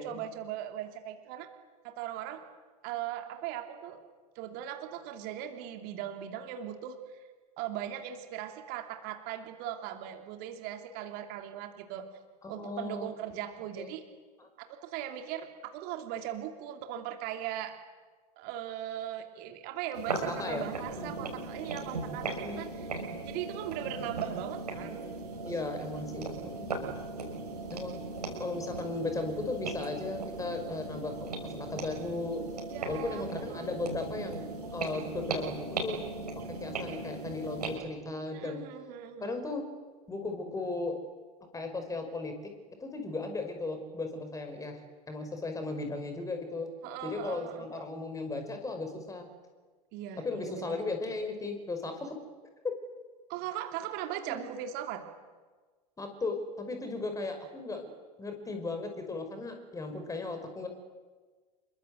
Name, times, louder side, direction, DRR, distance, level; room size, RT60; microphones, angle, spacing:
voice 1, 0.0-1.5 1.8-2.4 2.8-4.0 4.3-7.2 7.6-12.0 12.5-14.0 14.8-15.5 15.7-17.8 18.4-23.0 23.3-25.1 32.7-33.7 38.3-39.3 46.8-47.9 49.9-50.9 53.3-55.0, right 11 dB, 50° right, 5 dB, 2.9 m, -39 dB
voice 2, 12.4-13.1 13.8-13.9 14.4-14.5 20.1-20.7 21.0-21.2 22.4-22.6 25.4-26.5 27.7-28.0 28.4-32.4 32.9-36.0 36.5-38.6 39.2-39.7 40.1-41.0 41.5-42.3 42.8-44.8 45.1-46.7 47.0-49.3 50.2-52.2 54.3-54.4 56.0-57.9 58.2-60.7, left 3 dB, 15° left, 6 dB, 5.5 m, -36 dB
sound 1, 19.9-37.8, right 3 dB, 75° right, 6.1 m, -38 dB
28.0 x 23.0 x 8.0 m, 1.4 s
figure-of-eight pair, 80°, 21 cm